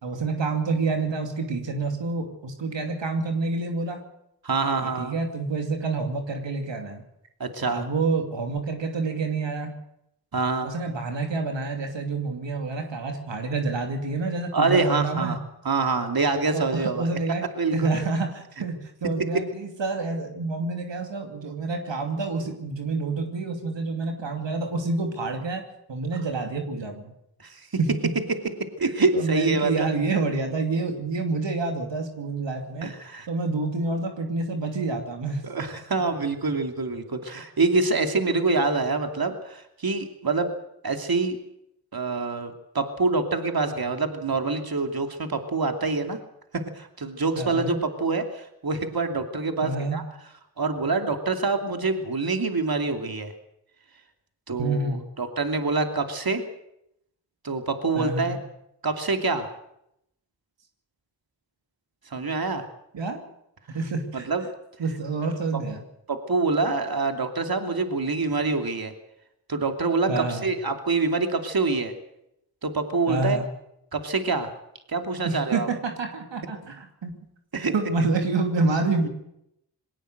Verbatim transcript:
अब उसने काम तो किया नहीं था, उसके टीचर ने उसको उसको क्या था काम करने के लिए बोला हाँ हाँ कि ठीक है हाँ। तुमको इससे कल होमवर्क करके लेके आना है। अच्छा। अब वो होमवर्क करके तो लेके नहीं आया। हाँ। उसने बहाना क्या बनाया, जैसे जो मम्मियाँ वगैरह कागज फाड़ कर जला देती है ना, जैसे अरे पूजा हाँ वगैरह हाँ। में। हाँ हाँ, नहीं आ गया, तो समझ गया उसने कहा बात। बिल्कुल। तो उसने कहा कि सर ऐसे- मम्मी ने कहा उसका जो मेरा काम था उसी जो मेरी नोटबुक थी उसमें से जो मैंने काम करा था उसी को फाड़ के मम्मी ने जला दिया पूजा में। तो सही है मैंने कि यार मतलब। ये बढ़िया था, ये ये मुझे याद होता है स्कूल लाइफ में। तो मैं दो तीन और तो पिटने से बच ही जाता मैं। हाँ बिल्कुल बिल्कुल बिल्कुल। एक किस्सा ऐसे मेरे को याद आया, मतलब कि मतलब ऐसे ही अ, पप्पू डॉक्टर के पास गया, मतलब नॉर्मली जो जोक्स में पप्पू आता ही है ना। तो जोक्स वाला जो हाँ पप्पू है वो एक बार डॉक्टर के पास गया हाँ। और बोला डॉक्टर साहब मुझे भूलने की बीमारी हो गई है। तो हम्म हम्म, डॉक्टर ने बोला कब से? तो पप्पू बोलता है हाँ। कब से क्या? समझ में आया? क्या? मतलब और सोच दिया। पप- पप्पू बोला "अ, डॉक्टर साहब मुझे भूलने की बीमारी हो गई है। तो डॉक्टर बोला कब से हाँ आपको ये बीमारी कब से हुई है? तो पप्पू बोलता है हाँ। कब से क्या? क्या पूछना चाह रहे हो आप? मतलब कि वो बीमारी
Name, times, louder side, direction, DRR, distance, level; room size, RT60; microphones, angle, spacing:
voice 1, 0.0-4.0 4.8-7.0 7.7-9.8 10.6-15.4 16.5-17.4 17.7-25.6 25.9-27.1 27.8-27.9 29.1-32.9 33.3-35.4 47.4-47.8 49.6-50.0 54.6-55.0 58.0-58.4 62.9-63.2 63.7-64.3 64.8-65.8 70.1-70.5 73.1-73.4 75.2-77.1 77.7-79.1, right 3 dB, 80° right, 4 dB, 2.7 m, -28 dB
voice 2, 4.4-5.2 7.4-7.8 10.3-10.7 14.5-15.4 15.6-17.1 17.6-18.0 27.4-27.7 28.8-29.9 32.8-33.3 35.4-40.5 40.8-41.4 41.9-46.2 46.7-50.0 50.6-53.3 54.5-56.4 57.4-58.4 58.8-59.5 62.1-62.7 64.3-64.4 66.1-68.9 69.5-71.9 72.6-73.4 73.9-74.5 74.9-75.7 77.5-77.7, right 3 dB, 55° right, 5 dB, 2.7 m, -26 dB
20.5 x 17.0 x 7.9 m, 0.78 s
cardioid pair, 40°, 43 cm